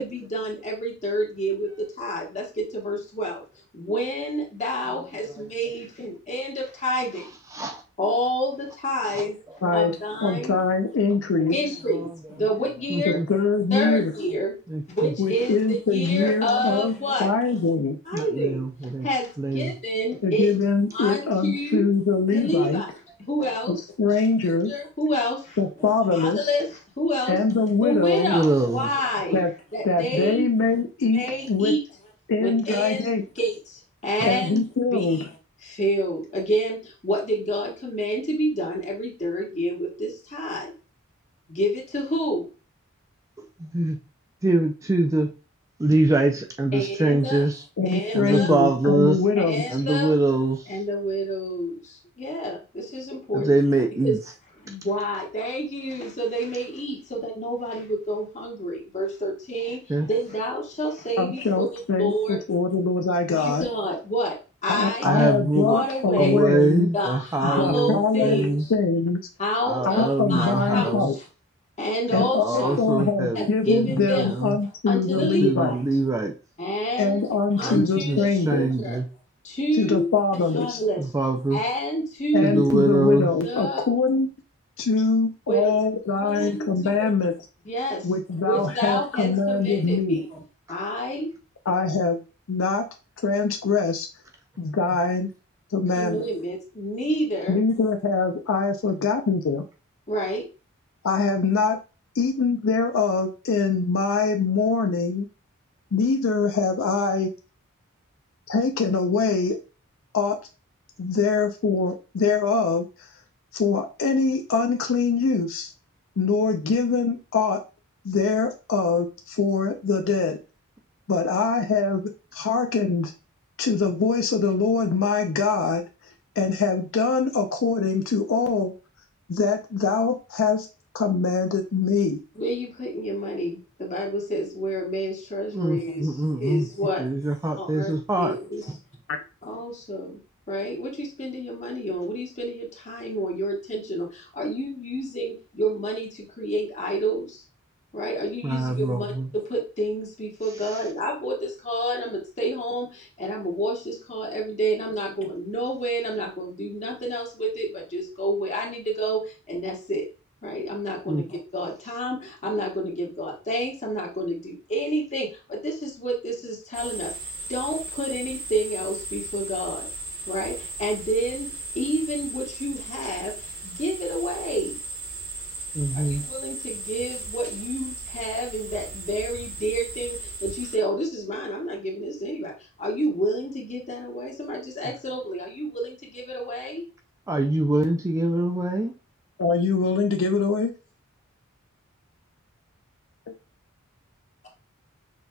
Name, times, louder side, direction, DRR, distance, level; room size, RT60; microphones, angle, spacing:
voice 1, 0.0-3.4 3.7-7.3 8.0-9.4 9.7-10.6 11.5-13.2 13.7-14.5 15.0-17.3 18.0-18.6 19.0-20.5 20.9-21.9 22.3-22.9 23.3-23.8 24.7-25.6 26.1-27.4 27.8-29.4 29.7-30.5 31.1-31.8 32.4-33.1 33.4-34.6 34.9-35.3 35.6-40.7 41.5-42.5 46.7-47.5 47.8-48.5 49.4-50.1 50.7-53.6 54.0-54.2 54.6-59.8 60.0-62.4 63.3-64.4 64.6-65.3 65.6-66.4 66.9-68.7 69.4-71.0 71.8-72.8 73.3-74.5 74.9-75.8 76.6-77.2 77.6-79.0 79.4-80.1 80.5-81.0 81.5-82.7 83.4-83.9 85.5-85.7 86.2-87.1 87.6-88.1 88.4-90.3 90.7-91.3 95.9-97.6 100.1-100.5 132.3-136.1 136.4-137.0 137.6-137.9 138.2-138.6 139.4-140.2 140.5-147.4 147.9-149.1 149.3-160.1 160.4-167.1 167.5-169.9 170.3-174.8 175.9-182.5 182.8-186.8, equal, 35° left, -2 dB, 1.4 m, -28 dB
voice 2, 7.5-7.8 9.0-9.3 9.9-10.0 11.4-11.5 11.9-12.1 12.9-13.3 14.7-15.1 16.4-16.7 18.1-19.1 19.4-19.7 28.3-28.9 34.2-34.3 43.4-44.0 44.4-45.3 45.8-47.6 48.1-49.2 49.7-50.7 53.3-54.2 59.9-60.1 65.0-65.8 66.2-68.7 69.6-71.1 72.1-74.6 75.1-76.3 77.6-78.2 78.4-79.1 81.0-81.6 82.4-83.3 135.5-136.7 137.0-138.4 148.4-149.3 150.6-150.8 161.1-161.2 175.7-176.2 187.3-188.9, right 2 dB, 15° right, 3 dB, 0.4 m, -24 dB
voice 3, 9.6-9.9 10.2-11.6 13.0-14.1 15.2-16.9 17.2-18.0 20.2-22.8 23.7-24.7 25.6-26.5 27.3-28.3 29.3-29.5 29.8-31.7 32.3-33.2 34.2-35.2 47.8-49.6 61.2-63.6 64.7-66.9 67.4-68.4 68.7-69.2 69.8-71.1 72.1-75.7 77.0-78.6 79.8-80.8 82.3-84.3 84.8-87.3 88.0-90.3 91.7-92.2 92.5-92.8 93.2-94.1 94.6-95.3 95.7-96.2 97.5-99.6 101.0-101.8 102.2-105.3 105.9-107.3 108.5-109.6 110.1-110.4 111.0-112.9 113.5-115.7 116.2-117.6 118.0-120.4 121.1-123.1 123.6-125.8 126.4-128.7 129.3-130.7 130.9-132.2 189.4-190.7, left 4 dB, 65° left, 4 dB, 0.5 m, -23 dB
sound 1, 166.7-180.8, right 2 dB, 80° right, 1.6 m, -36 dB
6.1 x 2.7 x 2.3 m, 0.32 s
head